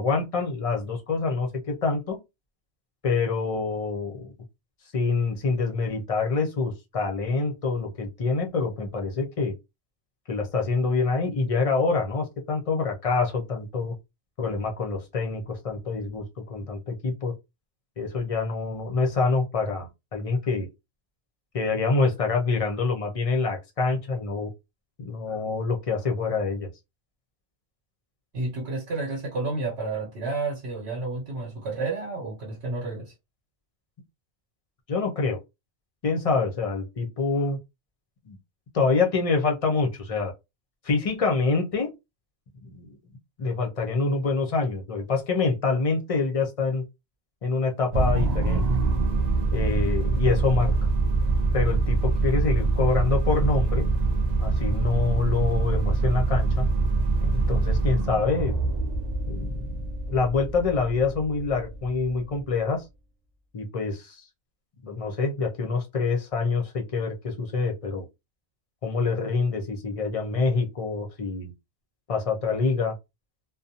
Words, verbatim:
aguantan las dos cosas, no sé qué tanto, pero sin, sin desmeritarle sus talentos, lo que él tiene, pero me parece que, que la está haciendo bien ahí y ya era hora, ¿no? Es que tanto fracaso, tanto problema con los técnicos, tanto disgusto con tanto equipo, eso ya no, no es sano para alguien que, que deberíamos estar admirándolo más bien en las canchas, no, no lo que hace fuera de ellas. ¿Y tú crees que regrese a Colombia para retirarse o ya en lo último de su carrera o crees que no regrese? Yo no creo. ¿Quién sabe? O sea, el tipo todavía tiene, le falta mucho. O sea, físicamente le faltarían unos buenos años. Lo que pasa es que mentalmente él ya está en, en una etapa diferente. Eh, y eso marca. Pero el tipo quiere seguir cobrando por nombre, así no lo demuestre en la cancha. Entonces, quién sabe, las vueltas de la vida son muy, muy, muy complejas y pues, no sé, de aquí a unos tres años hay que ver qué sucede, pero cómo le rinde, si sigue allá en México, si pasa a otra liga.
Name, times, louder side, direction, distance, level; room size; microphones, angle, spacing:
voice 1, 0.0-2.2 3.0-4.3 4.9-9.5 10.3-14.0 14.4-17.3 18.0-20.7 21.5-24.5 25.0-26.7 34.9-35.4 36.0-37.6 38.3-38.4 38.7-40.3 40.8-41.9 42.6-42.9 43.4-46.8 47.4-48.6 49.5-50.7 51.5-53.9 54.4-56.6 57.2-58.6 59.3-62.8 63.5-64.2 64.8-68.1 68.8-71.5 72.1-72.9, left 4 dB, 45° left, 0.5 m, -26 dB
voice 2, 28.3-33.1, right 3 dB, 80° right, 1.1 m, -31 dB
sound 1, 47.9-62.4, right 3 dB, 50° right, 0.6 m, -24 dB
2.5 x 2.0 x 2.7 m
omnidirectional pair, 1.1 m